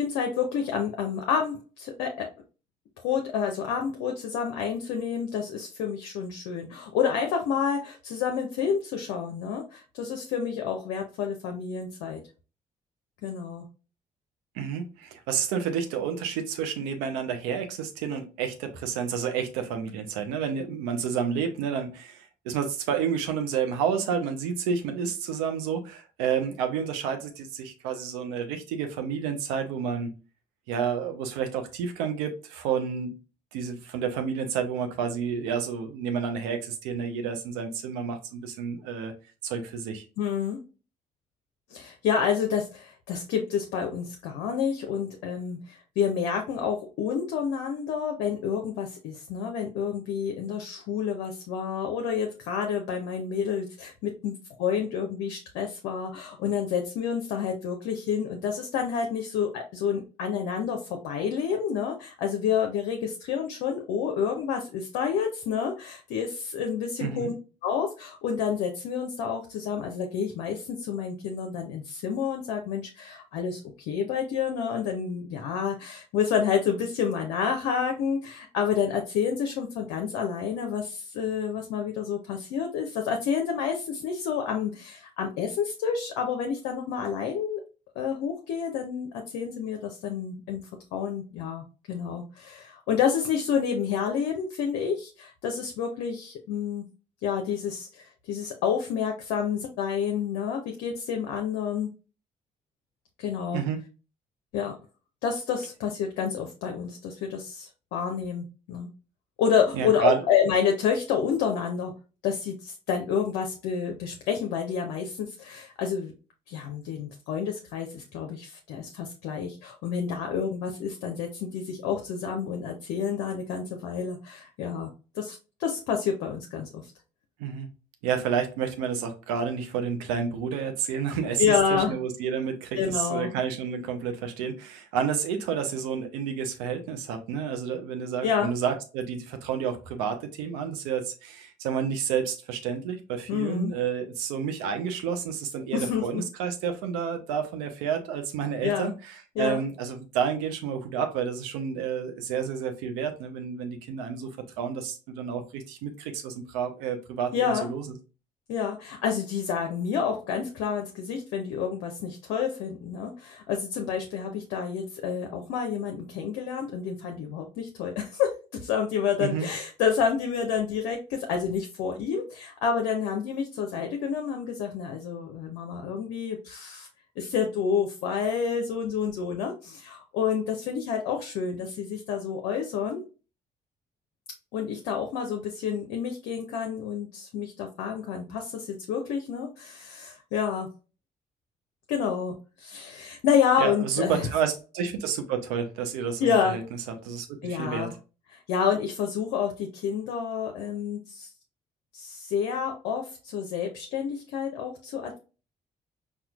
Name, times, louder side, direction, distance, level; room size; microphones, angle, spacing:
voice 1, 0.0-2.3 3.0-12.2 13.2-13.6 40.2-40.6 41.7-67.3 67.6-87.6 88.0-90.6 90.9-96.8 97.2-101.9 103.2-103.6 104.5-104.7 105.2-108.9 109.4-111.9 112.2-116.1 116.5-124.9 125.1-126.8 131.4-132.0 132.7-133.3 138.2-138.5 143.3-143.8 145.7-146.2 148.6-148.9 149.4-149.6 157.3-157.7 158.5-176.9 177.2-183.0 184.5-190.7 191.9-194.3 196.2-196.6 197.4-197.9 198.3-201.3 201.9-205.2, left 7 dB, 75° left, 0.5 m, -29 dB
voice 2, 14.5-30.1 30.7-33.2 33.5-39.1 39.4-40.1 67.0-67.3 103.5-103.8 109.7-110.2 127.4-127.7 128.0-131.4 131.7-154.3 154.6-157.9 169.2-169.5 193.6-196.6 197.0-197.9, right 7 dB, 80° right, 0.5 m, -30 dB
4.3 x 2.3 x 2.3 m
hypercardioid pair, 45°, 19 cm